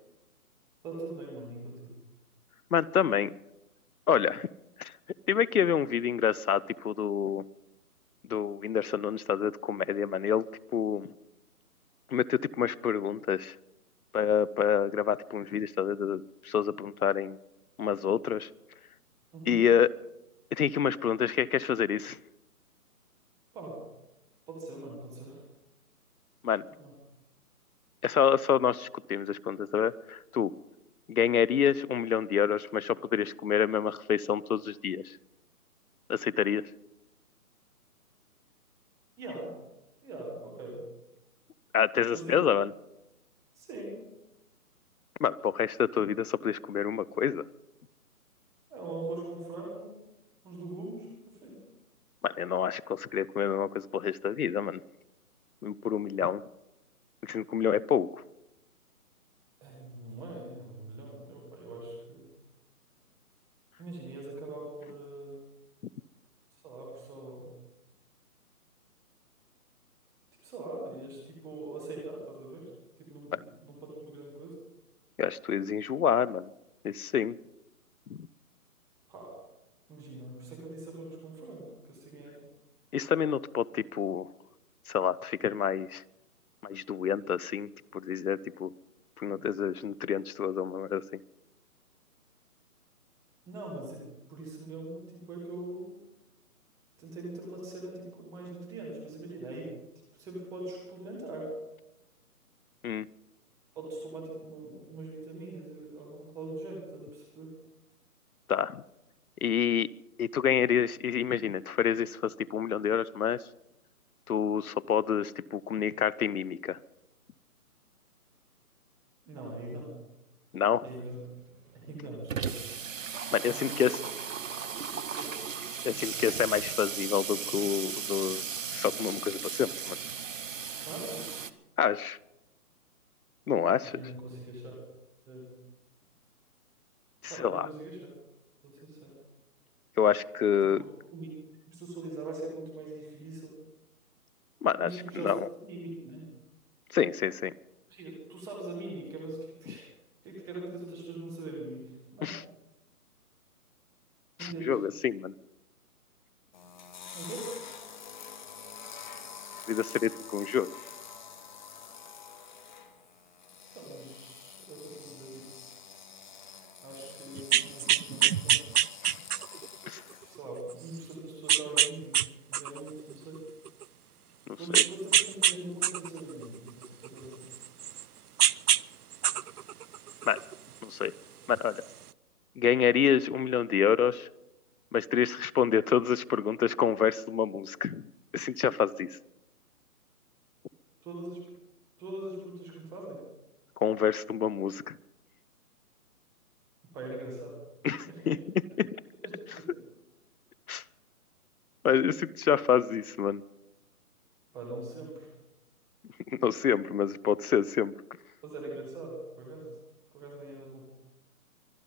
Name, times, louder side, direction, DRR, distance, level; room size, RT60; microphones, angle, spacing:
voice 1, 0.8-1.9 19.3-19.6 23.5-23.8 24.5-25.4 26.8-26.9 39.2-39.5 40.0-40.8 42.1-42.4 43.5-44.0 48.7-49.9 50.4-51.6 59.6-62.3 63.8-65.4 66.6-67.5 70.4-72.7 73.0-74.6 79.1-79.4 79.9-82.5 93.5-96.0 97.0-99.7 100.1-101.5 103.7-107.6 119.2-119.9 120.8-121.1 121.7-122.6 123.4-124.0 125.1-125.4 130.8-131.4 133.8-134.8 135.3-135.5 137.3-138.2 138.6-139.2 140.6-140.8 141.1-141.3 141.7-143.5 144.8-145.4 145.6-146.3 147.9-149.9 150.2-152.4 154.4-154.8 157.1-157.5 163.7-165.5 166.8-168.6 170.0-173.4 174.6-177.5 191.0-191.4 192.0-193.2 196.9-198.4 199.2-199.7 204.5-205.3 208.4-209.8 210.1-210.9, right 2 dB, 5° right, 0 dB, 1.6 m, -42 dB
voice 2, 2.7-3.4 4.1-4.5 4.8-4.9 5.3-7.4 8.3-10.5 10.7-11.1 12.1-13.5 14.1-17.4 17.8-18.5 19.5-19.9 20.5-22.2 26.4-26.7 28.0-30.5 31.1-35.2 36.1-36.6 41.7-42.7 45.2-47.4 52.2-54.8 55.6-56.4 57.2-58.2 73.3-73.4 75.2-76.5 76.8-77.4 78.1-78.3 82.9-84.3 84.9-86.0 86.6-88.7 89.2-91.0 102.8-103.1 108.5-108.8 109.4-109.9 110.2-113.4 114.3-116.8 120.5-120.8 123.3-123.9 125.8-128.4 128.7-130.0 131.8-132.2 133.5-134.0 137.2-137.7 140.0-140.8 144.6-144.9 145.2-145.4 146.9-147.5 152.2-152.4 154.4-155.3 159.7-160.7 169.0-169.2 169.9-170.0 174.7-174.8 180.3-180.4 180.8-181.1 181.5-181.8 182.6-184.3 184.9-188.0 188.3-189.2 193.8-195.0 197.8-198.4 198.8-198.9 200.7-200.8 201.8-203.4 206.3-207.9, left 8 dB, 70° left, 24 dB, 0.7 m, -28 dB
Water tap faucet / Sink (filling or washing), 120.9-121.0 121.3-121.4 121.6-131.5, right 7 dB, 55° right, 1.0 m, -36 dB
sound 1, 156.5-170.4, left 7 dB, 30° left, 1.4 m, -47 dB
sound 2, 167.4-169.6 170.2-170.3 171.5-172.3 172.5-173.8 174.7-175.5 175.8-178.0 178.4-178.8 179.1-180.5 181.6-181.7, right 10 dB, 75° right, 0.6 m, -25 dB
24.0 x 9.8 x 5.5 m, 0.91 s
hypercardioid pair, 160°, 45 cm